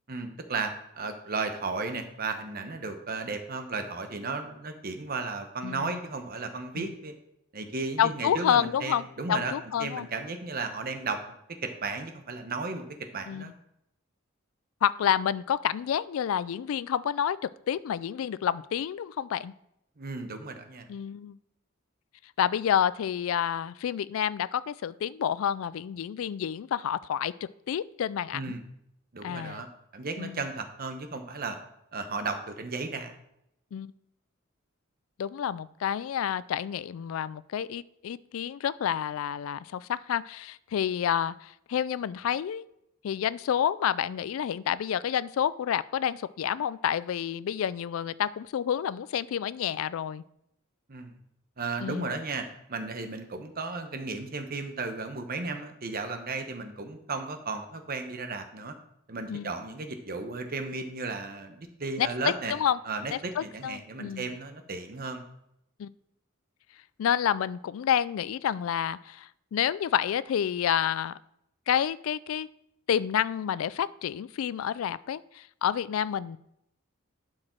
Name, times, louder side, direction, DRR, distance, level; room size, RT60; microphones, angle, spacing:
voice 1, 0.1-7.1 7.5-11.2 11.6-12.8 13.1-13.5 20.0-20.9 28.3-28.6 29.1-29.7 29.9-31.6 31.9-33.1 50.9-51.1 51.6-58.8 59.1-62.5 62.8-65.2, right 3 dB, 45° right, 7 dB, 1.0 m, -34 dB
voice 2, 5.6-6.0 6.8-6.9 8.0-9.0 9.3-10.1 13.3-13.5 14.8-19.5 20.9-21.4 22.4-27.3 27.7-28.6 29.2-29.6 30.2-30.4 33.7-33.9 35.2-42.6 43.0-50.2 51.8-52.1 59.3-59.5 62.0-62.8 63.1-64.3 65.8-65.9 67.0-71.1 71.7-72.5 72.9-76.4, left 9 dB, 80° left, 19 dB, 0.3 m, -29 dB
11.5 x 4.8 x 4.4 m, 0.78 s
head